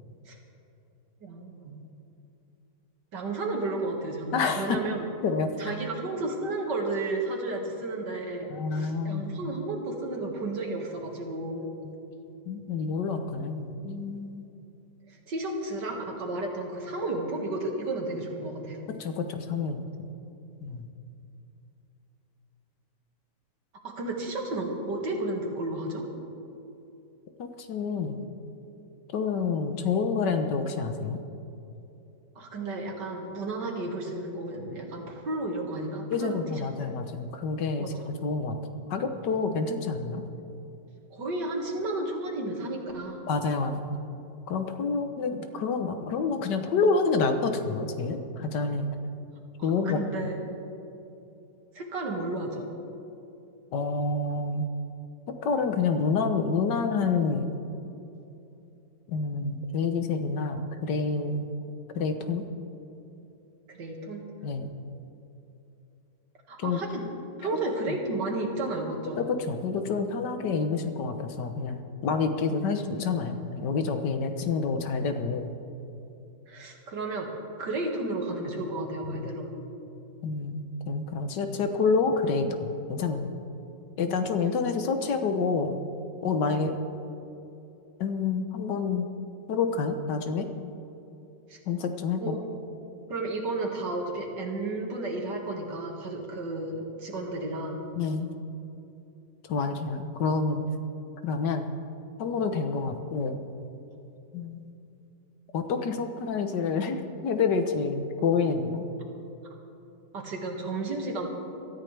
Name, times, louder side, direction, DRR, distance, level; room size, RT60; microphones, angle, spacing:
voice 1, 1.2-1.8 3.1-5.1 5.6-11.7 15.3-18.9 23.8-26.1 32.4-37.0 37.8-38.1 41.1-43.3 49.6-50.4 51.7-52.7 63.7-64.3 66.5-67.1 67.4-69.2 76.5-77.3 77.6-79.5 91.5-91.6 92.2-92.5 93.1-97.8 110.1-111.3, right 2 dB, 75° right, 1 dB, 2.5 m, -32 dB
voice 2, 4.3-4.8 5.2-5.7 8.5-9.3 11.8-12.0 12.5-14.5 18.9-19.8 20.6-20.9 27.4-28.2 29.1-31.2 36.1-38.6 38.9-40.2 43.3-44.0 44.5-48.9 49.6-50.3 53.7-54.7 55.4-57.5 59.1-61.5 61.9-62.5 64.4-64.7 66.6-66.8 67.9-68.0 69.2-75.5 79.0-79.3 80.2-83.3 84.0-85.7 86.2-86.8 88.0-89.1 89.5-90.5 91.7-92.4 98.0-98.3 99.5-100.6 101.2-101.7 102.2-103.4 104.3-104.7 105.5-108.9, left 4 dB, 75° left, 7 dB, 1.6 m, -28 dB
22.5 x 13.5 x 3.4 m, 2.8 s
omnidirectional pair, 1.9 m